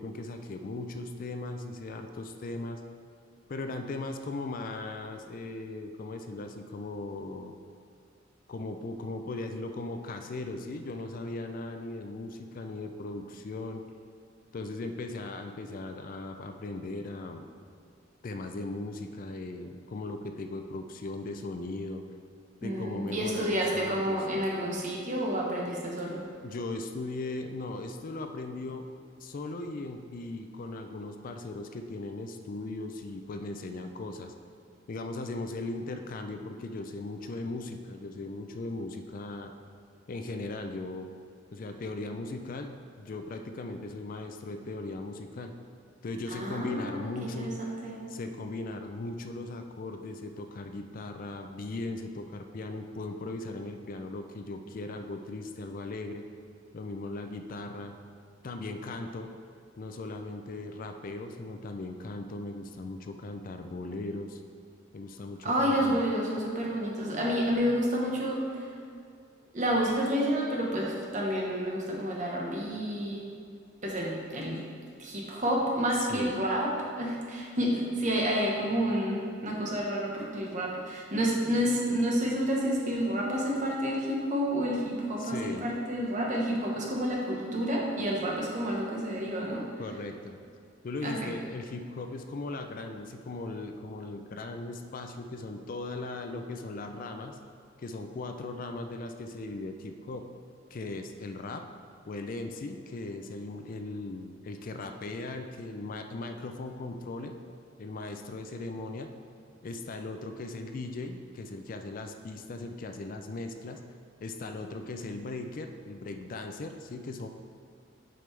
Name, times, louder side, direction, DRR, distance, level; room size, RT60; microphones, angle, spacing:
voice 1, 0.0-2.8 3.5-7.5 8.5-13.8 14.5-17.5 18.2-22.0 22.6-24.2 26.4-28.9 29.2-34.3 34.9-39.5 40.1-41.1 41.5-45.5 46.0-47.6 48.1-56.2 56.7-58.0 58.4-59.3 59.8-64.4 64.9-66.0 75.9-76.4 85.2-85.6 89.8-90.4 90.8-97.4 97.8-100.3 100.7-101.6 102.1-107.3 107.8-109.1 109.6-113.8 114.2-117.3, left 2 dB, 45° left, 6 dB, 0.4 m, -38 dB
voice 2, 22.6-26.2 46.3-48.0 65.4-68.7 69.5-73.2 73.8-74.6 75.0-76.7 77.0-89.7 91.0-91.3, equal, 40° right, -3 dB, 1.1 m, -29 dB
7.6 x 5.3 x 3.3 m, 2.3 s
head